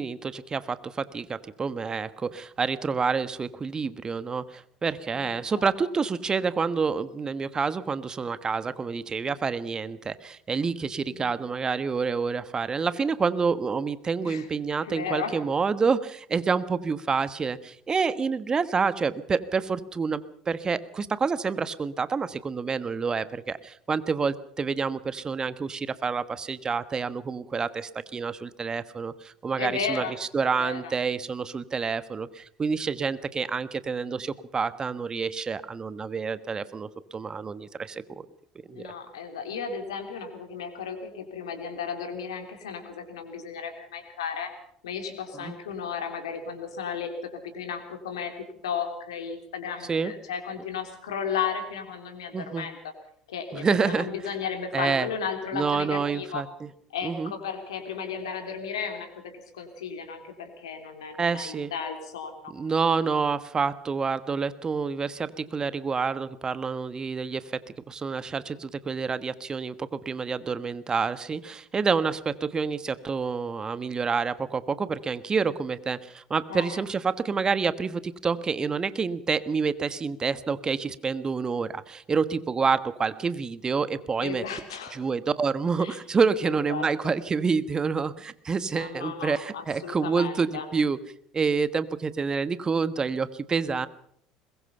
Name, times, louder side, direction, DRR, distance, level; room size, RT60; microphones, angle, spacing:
voice 1, 0.0-38.3 38.7-38.8 45.4-45.5 49.9-50.1 52.3-52.7 53.5-54.1 54.7-55.1 55.5-56.7 57.0-57.3 61.2-61.7 62.5-67.6 67.9-84.4 84.9-91.0 91.3-93.9, right 5 dB, 25° right, 15 dB, 1.3 m, -28 dB
voice 2, 5.1-5.7 11.0-11.3 14.2-14.5 14.8-15.4 29.6-30.2 30.4-30.9 38.7-44.5 44.8-52.9 53.3-56.4 56.9-62.5 76.5-76.8 84.2-85.0 85.8-86.0 86.5-86.8 88.7-90.7, left 6 dB, 75° left, 6 dB, 3.2 m, -34 dB
22.0 x 21.5 x 5.6 m, 0.66 s
figure-of-eight pair, 65°, 3 cm